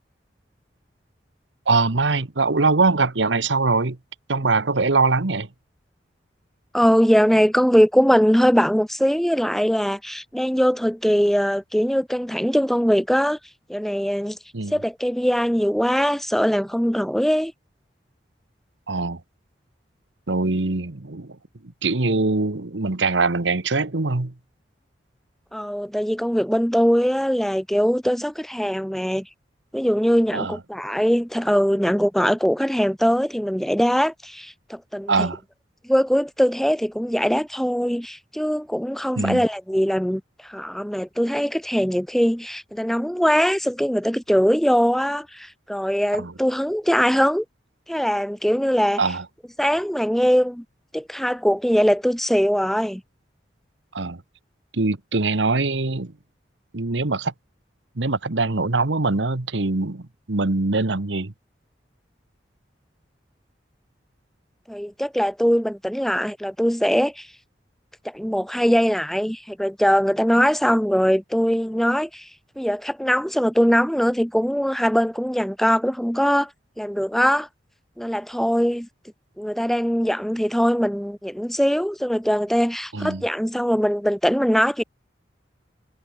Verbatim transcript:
Ờ Mai, lâu, lâu quá không gặp, dạo này sao rồi? Trông bà có vẻ lo lắng vậy. Ờ, Dạo này công việc của mình hơi bận một xíu, với lại là đang vô thời kỳ ờ, kiểu như căng thẳng trong công việc á. Dạo này ờ, Ừ. sếp đặt kây pi ai nhiều quá, sợ làm không nổi ấy. Ờ, rồi kiểu như mình càng làm mình càng stress đúng không? Ờ, Tại vì công việc bên tôi á, là kiểu chăm sóc khách hàng mà. Ví dụ như nhận Ờ, cuộc gọi, th- ừ, nhận cuộc gọi của khách hàng tới thì mình giải đáp. Thật tình thì ờ, với cuối tư thế thì cũng giải đáp thôi, chứ cũng không ừ, phải là làm gì làm họ. Mà tôi thấy khách hàng nhiều khi người ta nóng quá, xong cái người ta cứ chửi vô á, rồi à, ờ, tôi hứng chứ ai hứng. Thế là kiểu như là ờ, sáng mà nghe chắc hai cuộc như vậy là tôi xỉu rồi. ờ. Tôi tôi nghe nói nếu mà khách nếu mà khách đang nổi nóng với mình á thì mình nên làm gì? Thì chắc là tôi bình tĩnh lại, hoặc là tôi sẽ chạy một hai giây lại, hoặc là chờ người ta nói xong rồi tôi nói. Bây giờ khách nóng xong rồi tôi nóng nữa thì cũng hai bên cũng giằng co, cũng không có làm được á. Nên là thôi, người ta đang giận thì thôi mình nhịn xíu, xong rồi chờ người ta Ừ, hết giận xong rồi mình bình tĩnh mình nói chuyện.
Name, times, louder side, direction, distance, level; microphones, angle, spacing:
voice 1, 1.7-4.0 4.3-5.5 14.5-14.7 18.9-19.2 20.3-21.4 21.8-24.3 30.3-30.6 35.1-35.4 39.2-39.4 46.2-46.3 49.0-49.2 53.9-54.2 54.7-56.1 56.7-57.3 58.0-61.3 82.9-83.2, right 3 dB, 90° right, 1.3 m, -22 dB
voice 2, 6.7-13.4 13.7-14.4 14.7-17.5 25.5-29.3 29.7-35.3 35.9-47.4 47.9-49.0 49.6-50.6 50.9-53.0 64.7-67.3 68.0-72.3 72.6-76.5 76.8-77.5 78.0-78.9 79.4-84.8, equal, ahead, 1.0 m, -21 dB
head